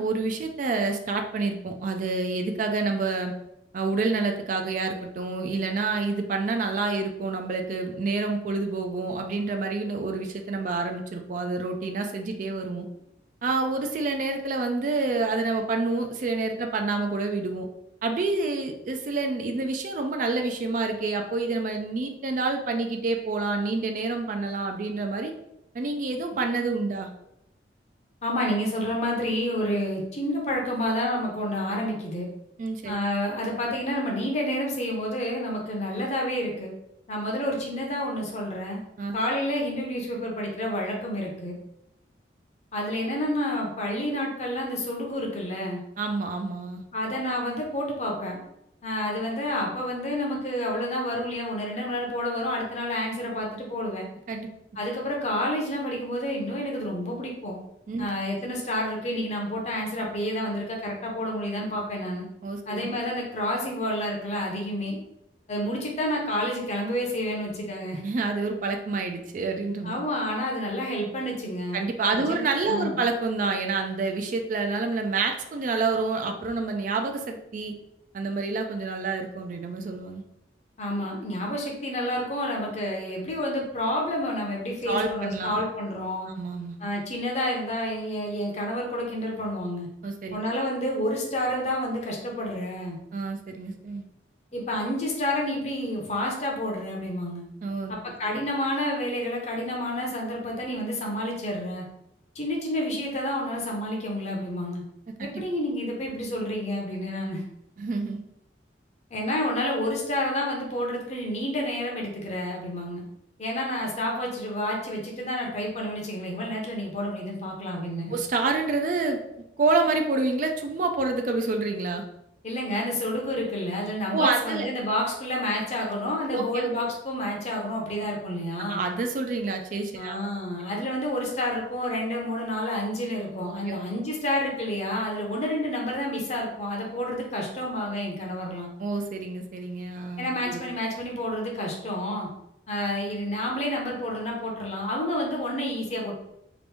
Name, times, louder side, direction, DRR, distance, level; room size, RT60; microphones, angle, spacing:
voice 1, 0.0-3.3 3.7-12.9 13.4-17.7 18.0-25.3 25.7-27.1 32.6-33.0 39.0-39.2 46.0-46.8 54.3-54.5 57.9-58.1 62.4-63.0 68.0-70.0 71.7-77.7 78.1-80.2 84.9-85.6 86.3-86.8 90.0-90.4 93.1-94.0 97.6-97.9 105.3-105.4 107.8-108.2 118.1-119.2 119.6-122.1 124.1-124.7 126.3-126.7 128.7-130.3 133.7-133.8 138.8-140.6, right 3 dB, 45° right, 5 dB, 0.3 m, -28 dB
voice 2, 28.2-32.3 32.8-36.7 37.1-38.8 39.1-41.5 42.7-45.8 46.9-48.4 48.8-54.1 54.8-57.6 58.0-62.2 62.7-65.0 65.5-68.0 69.8-71.8 72.1-72.9 80.8-86.3 86.8-89.9 90.3-93.0 94.5-97.4 97.9-101.8 102.3-104.8 105.2-107.4 109.1-113.0 113.4-118.1 122.4-128.8 130.0-138.7 140.2-142.3 142.7-146.1, left 1 dB, 40° left, 0 dB, 0.7 m, -29 dB
2.9 x 2.5 x 3.3 m, 0.83 s
head